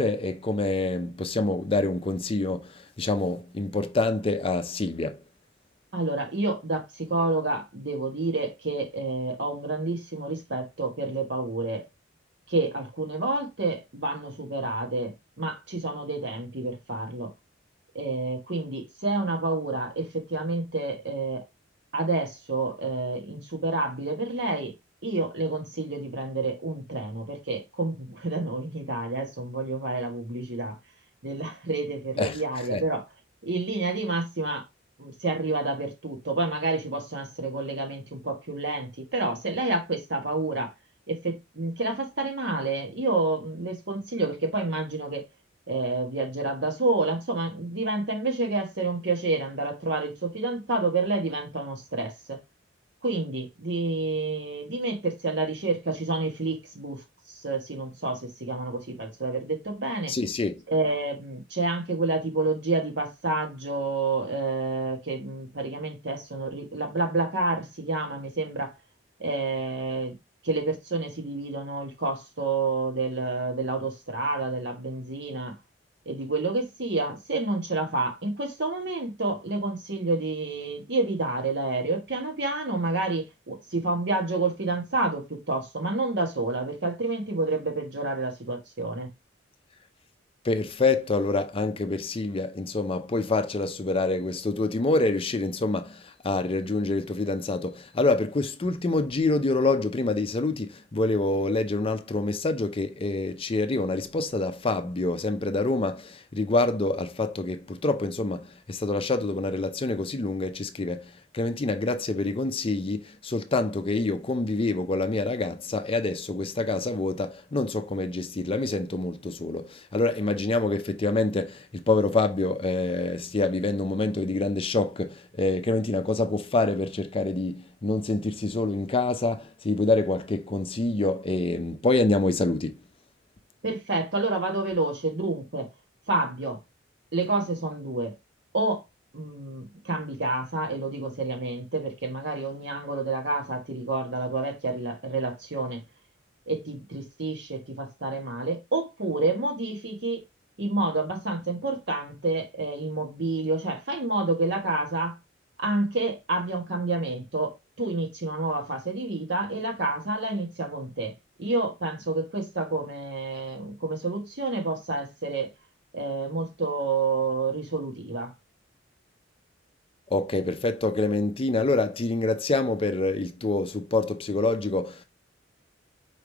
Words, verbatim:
e come possiamo dare un consiglio, diciamo, importante a Silvia. Allora, io da psicologa devo dire che eh, ho un grandissimo rispetto per le paure, che alcune volte vanno superate, ma ci sono dei tempi per farlo. Eh, quindi se è una paura effettivamente eh, adesso eh, insuperabile per lei, io le consiglio di prendere un treno, perché comunque da noi in Italia, adesso non voglio fare la pubblicità della rete ferroviaria, però in linea di massima si arriva dappertutto. Poi magari ci possono essere collegamenti un po' più lenti, però se lei ha questa paura effe- che la fa stare male, io le sconsiglio, perché poi immagino che eh, viaggerà da sola, insomma diventa, invece che essere un piacere andare a trovare il suo fidanzato, per lei diventa uno stress. Quindi di, di mettersi alla ricerca, ci sono i Flixbus, sì, non so se si chiamano così, penso di aver detto bene. Sì, sì. Eh, c'è anche quella tipologia di passaggio eh, che mh, praticamente adesso non ri- la BlaBlaCar si chiama, mi sembra, eh, che le persone si dividono il costo del- dell'autostrada, della benzina e di quello che sia. Se non ce la fa in questo momento, le consiglio di, di evitare l'aereo, e piano piano magari uh, si fa un viaggio col fidanzato piuttosto, ma non da sola, perché altrimenti potrebbe peggiorare la situazione. Perfetto, allora anche per Silvia, insomma, puoi farcela superare questo tuo timore e riuscire, insomma, a raggiungere il tuo fidanzato. Allora, per quest'ultimo giro di orologio, prima dei saluti, volevo leggere un altro messaggio che eh, ci arriva, una risposta da Fabio, sempre da Roma, riguardo al fatto che purtroppo, insomma, è stato lasciato dopo una relazione così lunga, e ci scrive: Clementina, grazie per i consigli, soltanto che io convivevo con la mia ragazza e adesso questa casa vuota non so come gestirla, mi sento molto solo. Allora immaginiamo che effettivamente il povero Fabio eh, stia vivendo un momento di grande shock. Eh, Clementina, cosa può fare per cercare di non sentirsi solo in casa? Se gli puoi dare qualche consiglio, e mm, poi andiamo ai saluti. Perfetto, allora vado veloce. Dunque, Fabio, le cose sono due: o mh, cambi casa, e lo dico seriamente, perché magari ogni angolo della casa ti ricorda la tua vecchia rela- relazione e ti intristisce e ti fa stare male, oppure modifichi in modo abbastanza importante eh, il mobilio, cioè fai in modo che la casa anche abbia un cambiamento. Tu inizi una nuova fase di vita e la casa la inizia con te. Io penso che questa come, come soluzione possa essere eh, molto risolutiva. Ok, perfetto Clementina. Allora ti ringraziamo per il tuo supporto psicologico.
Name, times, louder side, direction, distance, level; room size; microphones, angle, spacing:
voice 1, 0.0-5.2 32.2-32.4 32.7-32.8 60.1-60.6 90.4-132.8 170.1-175.0, left 2 dB, 30° left, 0.5 m, -26 dB
voice 2, 5.9-11.8 12.5-17.3 17.9-21.4 21.9-24.7 25.0-30.7 31.2-33.0 33.4-34.6 35.0-40.7 41.1-45.2 45.7-52.4 53.0-60.1 60.7-68.7 69.2-70.1 70.4-75.5 76.0-89.1 133.6-135.7 136.1-136.6 137.1-138.1 138.5-138.8 139.1-145.8 146.5-150.2 150.6-155.1 155.6-161.1 161.4-165.5 165.9-168.3, right 3 dB, 65° right, 1.4 m, -29 dB
4.9 x 3.2 x 3.4 m
head